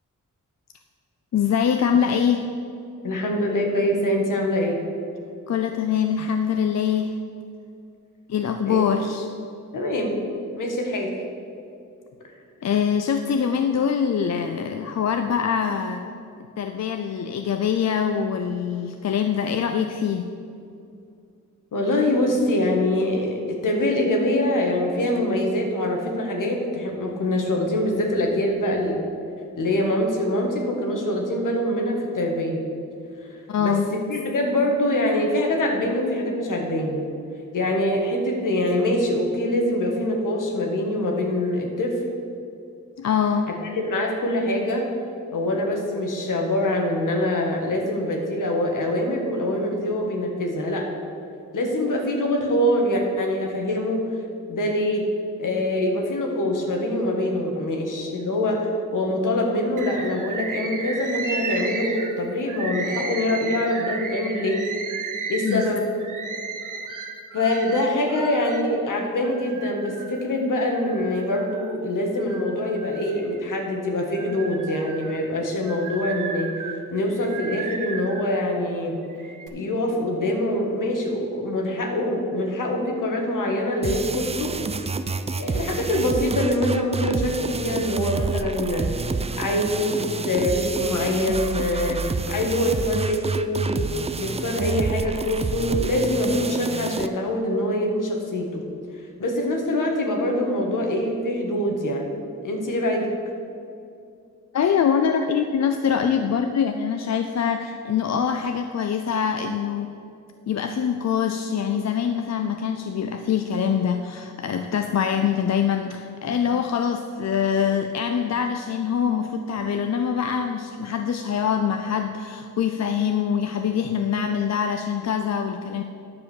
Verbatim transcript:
ازيك عاملة ايه؟ الحمد لله كويسة، انتي عاملة ايه؟ كله تمام الحمد لله. ايه الأخبار؟ ماشي. تمام. ماشي الحال. آه شفتي اليومين دول آه، حوار بقى التربية الإيجابية والكلام ده، ايه رأيك فيه؟ والله بصي، يعني التربية الإيجابية يعني فيها مميزات وعرفتنا حاجات احنا ما كناش واخدين، بالذات الأجيال بقى ال- اللي هي مامتي ومامتك ما كانوش واخدين بالهم منها في التربية. اه. بس في حاجات برضو، يعني في حاجات عجباني وفي حاجات مش عجباني. يعني حتة يعني ماشي اوكي، لازم يبقى في نقاش ما بيني وما بين الطفل. اه. هتكلم معاه في كل حاجة. هو أنا بس مش عبارة عن إن أنا لازم بديله أوا- أوامر والأوامر دي هو بينفذها، لأ. لازم يبقى في لغة حوار، يعني أفهمه ده ليه. آه يبقى في نقاش ما بيني وما بينه، مش اللي هو هو مطالب منه، لا أنا بقول لك اعمل كذا فأنت هتعمله. طب ليه؟ ما هو من حقه إنه يع- يعرف ده بيتعمل ليه، إيه السبب. فده حاجة يعني عجباني جدا. بس فكرة بقى ان برضو لازم الموضوع يبقى ايه متحدد، يبقى فيه حدود، يعني ما يبقاش الموضوع ان نوصل في الاخر ان هو يعني يقف قدامه ماشي. من حقه من حقه في قرارات معينة اللي هي تخصه. الحاجات البسيطة اللي مثلا ممكن أشاركه فيها، اللي هو مثلا عايز يلبس لبس معين، آه، عايز هو يختار لبسه، يختار أي حاجة تخصه، لازم يبقى فيه مشاركة عشان يتعود إن هو يبني شخصيته. بس في نفس الوقت يبقى برضو الموضوع إيه في حدود. يعني أنت إيه رأيك؟ ايوه، وانا رأيي في نفس رأيك برضو، يعني انا شايفة انه اه حاجة كويسة انه يبقى في نقاش. يعني زمان مثلا ما كانش بيبقى فيه الكلام ده. آه، كنت اسمع يعني ان دايما اللي هو خلاص آه، اعمل ده علشان هو المفروض تعمله، انما بقى مش محدش هيقعد مع حد ويفهمه يا حبيبي احنا بنعمل ده علشان كذا والكلام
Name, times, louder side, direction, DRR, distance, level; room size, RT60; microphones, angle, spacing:
voice 1, 1.3-2.5 5.5-7.1 8.3-9.3 12.6-16.0 16.6-20.3 33.5-33.9 43.0-43.5 65.4-65.7 104.5-109.9 110.5-125.8, left 7 dB, 55° left, 6 dB, 0.5 m, -24 dB
voice 2, 3.0-4.8 8.7-8.8 9.7-10.2 10.5-11.1 21.7-29.0 29.6-32.6 33.6-33.8 34.1-37.0 37.5-42.0 43.8-44.9 45.3-50.9 51.5-54.0 54.5-55.1 55.4-64.6 65.3-65.8 67.3-79.0 79.5-84.6 85.4-88.9 89.3-93.8 94.2-98.6 99.2-102.1 102.4-103.1, left 1 dB, 75° left, 1 dB, 1.6 m, -24 dB
Bird, 59.8-68.7 69.2-70.2 70.7-71.7 72.2-73.6 74.0-78.3 79.0-79.5, right 4 dB, 70° right, 1.1 m, -34 dB
sound 1, 83.8-97.1, right 4 dB, 20° right, 0.3 m, -28 dB
10.5 x 4.9 x 7.1 m, 2.5 s
wide cardioid pair, 120°, 32 cm